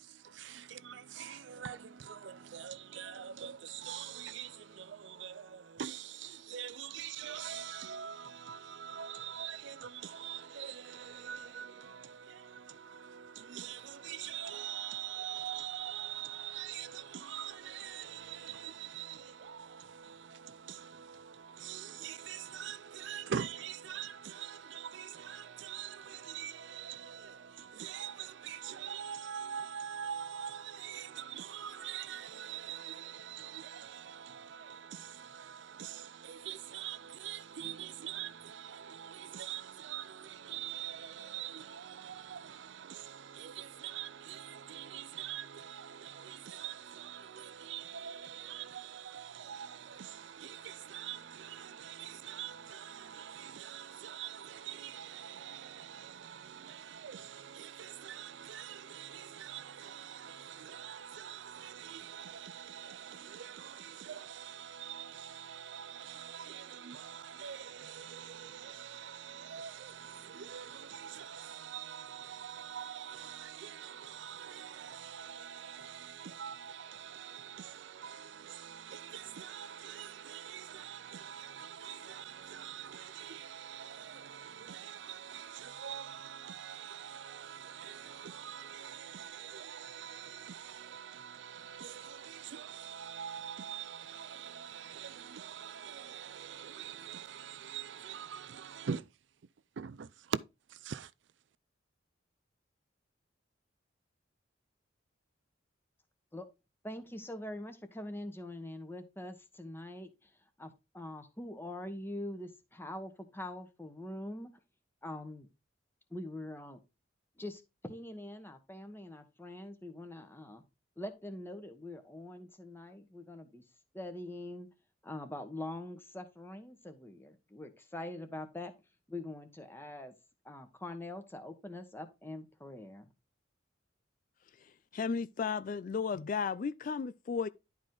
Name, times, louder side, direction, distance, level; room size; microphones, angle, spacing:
voice 1, 0.0-99.1 99.8-100.4 100.7-101.1, right 9 dB, 70° right, 0.4 m, -44 dB
voice 2, 106.8-110.3 110.6-114.5 115.0-115.5 116.1-116.8 117.4-120.6 121.0-123.6 123.9-124.7 125.0-128.7 129.1-130.1 130.4-133.1, left 1 dB, 10° left, 1.3 m, -44 dB
voice 3, 134.9-137.5, left 5 dB, 45° left, 0.3 m, -34 dB
11.0 x 4.9 x 3.9 m
head